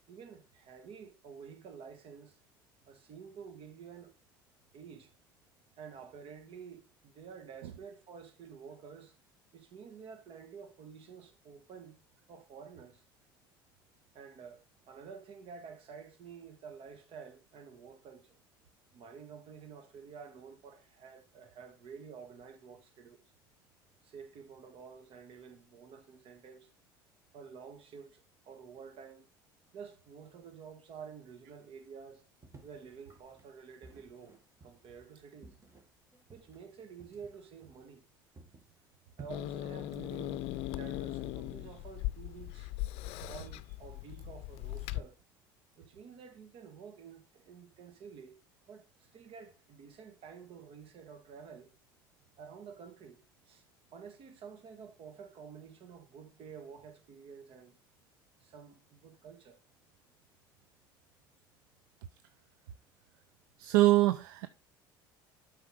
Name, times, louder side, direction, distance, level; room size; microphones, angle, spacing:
voice 1, 0.1-2.4 2.9-4.1 4.7-5.1 5.8-9.2 9.5-12.0 12.3-13.0 14.1-18.4 18.9-23.2 24.0-26.7 27.3-29.3 29.7-32.2 32.6-34.3 34.6-35.5 36.3-38.0 39.2-42.7 43.2-45.2 45.8-48.4 48.7-51.7 52.4-53.2 53.5-53.7 53.9-57.8 58.4-59.6, right 6 dB, 55° right, 1.7 m, -50 dB
sound 1, 32.4-38.1 38.3-41.3, right 4 dB, 25° right, 1.9 m, -56 dB
Growling / Hiss, 39.3-45.0, left 16 dB, 60° left, 0.5 m, -39 dB
voice 2, 63.6-64.5, right 17 dB, 75° right, 0.5 m, -24 dB
8.3 x 5.8 x 5.0 m
hypercardioid pair, 65°, 11 cm